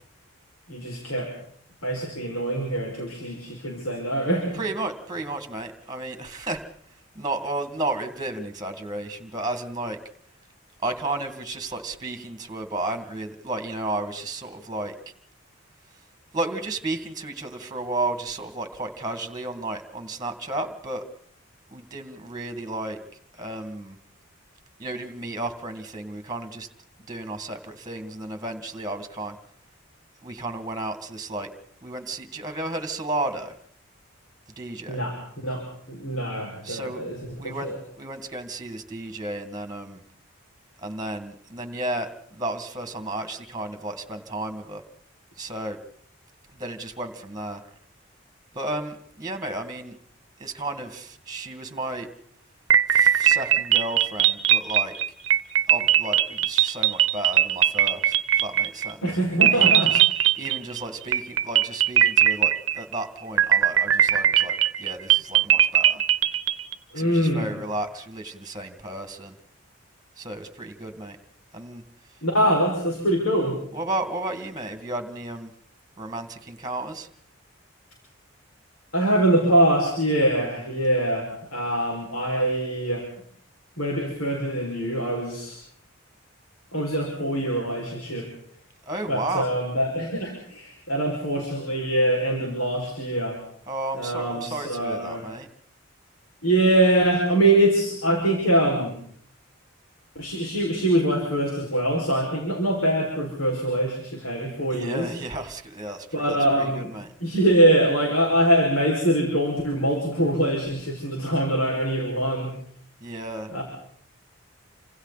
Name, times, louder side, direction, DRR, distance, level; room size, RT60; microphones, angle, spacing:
voice 1, 0.7-1.3 1.8-4.6 34.9-35.2 35.4-37.2 37.4-37.8 59.0-60.0 66.9-67.5 72.2-73.6 78.9-81.2 81.5-83.1 83.8-85.6 86.7-88.3 89.1-93.4 93.9-95.2 96.4-99.0 100.1-105.1 106.1-106.9 107.2-112.5 113.5-113.6, right 1 dB, 80° left, 0 dB, 6.0 m, -23 dB
voice 2, 4.5-6.6 7.1-10.0 10.8-15.0 16.3-21.0 21.7-23.0 23.3-24.0 24.8-26.7 27.1-29.4 30.2-31.5 31.8-33.5 34.6-35.0 36.6-37.0 37.4-40.0 40.8-44.8 45.4-45.8 46.6-47.6 48.5-49.9 50.4-52.1 52.9-55.0 55.7-59.0 59.4-66.0 66.9-69.3 70.2-71.2 71.5-71.8 73.7-75.5 76.0-77.1 88.9-89.5 93.7-95.5 104.7-107.1 113.0-113.5, right 2 dB, 20° right, 7 dB, 2.3 m, -33 dB
sound 1, 52.7-59.1 59.4-60.8 61.1-63.0 63.4-66.8, right 10 dB, 70° right, 0.9 m, -20 dB
29.5 x 26.5 x 4.2 m, 0.64 s
head